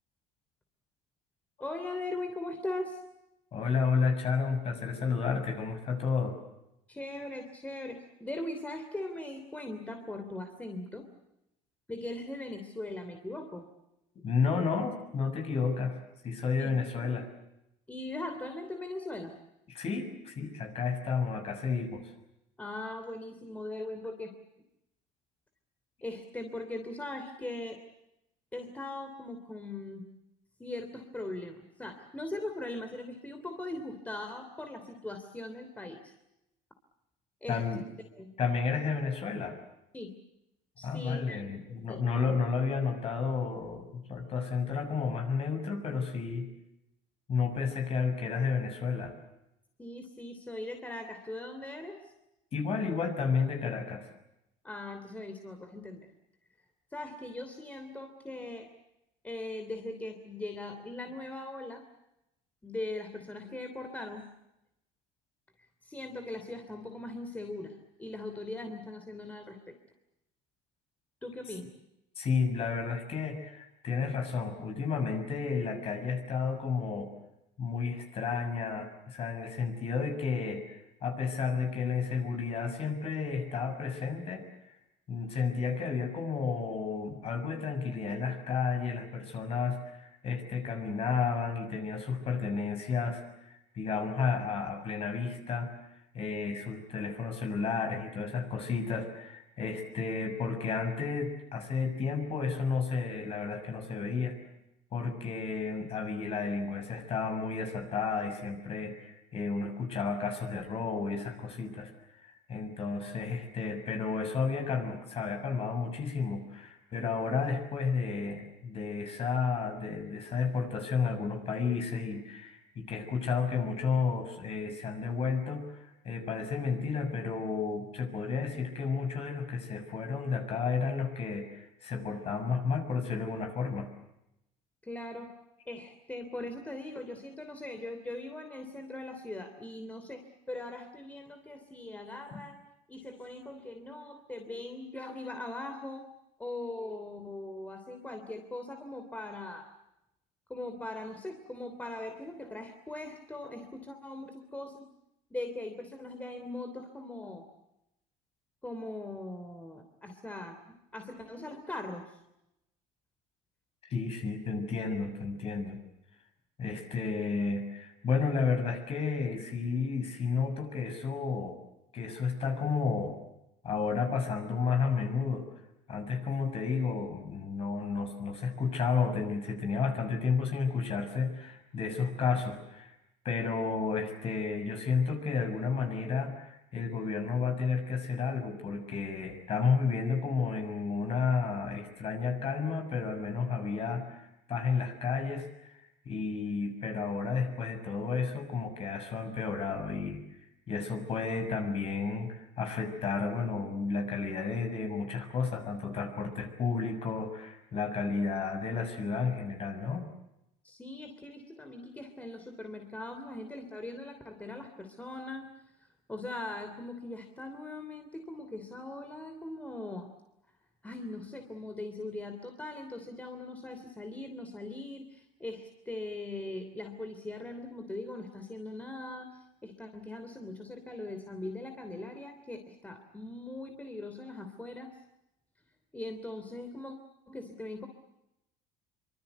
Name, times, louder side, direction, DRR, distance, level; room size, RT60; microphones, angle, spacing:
voice 1, 1.6-3.0 6.9-11.1 11.9-13.6 16.6-16.8 17.0-17.1 17.9-19.4 22.6-24.4 26.0-27.8 28.5-30.0 30.6-36.1 37.4-37.6 38.2-38.3 39.9-40.2 40.8-41.4 41.9-42.0 49.8-52.1 54.6-56.1 56.9-58.7 59.2-61.8 62.6-64.3 65.8-69.8 71.2-71.7 134.8-135.3 135.7-142.6 142.9-146.1 146.4-149.7 150.5-154.9 155.3-157.5 158.6-162.2 210.6-215.5 215.8-220.1 220.8-235.0 235.9-236.9 237.3-237.9, left 2 dB, 10° left, 6 dB, 3.1 m, -40 dB
voice 2, 3.5-6.4 14.2-17.3 19.7-22.0 37.5-37.8 38.4-39.6 40.8-46.5 47.3-49.2 52.5-54.1 72.1-77.1 77.6-84.4 85.1-95.7 96.1-104.4 104.9-111.9 112.2-133.9 142.3-142.4 163.8-165.8 166.6-171.6 171.9-173.2 173.6-175.4 175.9-182.9 183.2-200.2 200.7-210.0, left 5 dB, 45° left, 6 dB, 6.7 m, -32 dB
25.5 x 25.0 x 8.1 m, 0.86 s
cardioid pair, 125°, 14 cm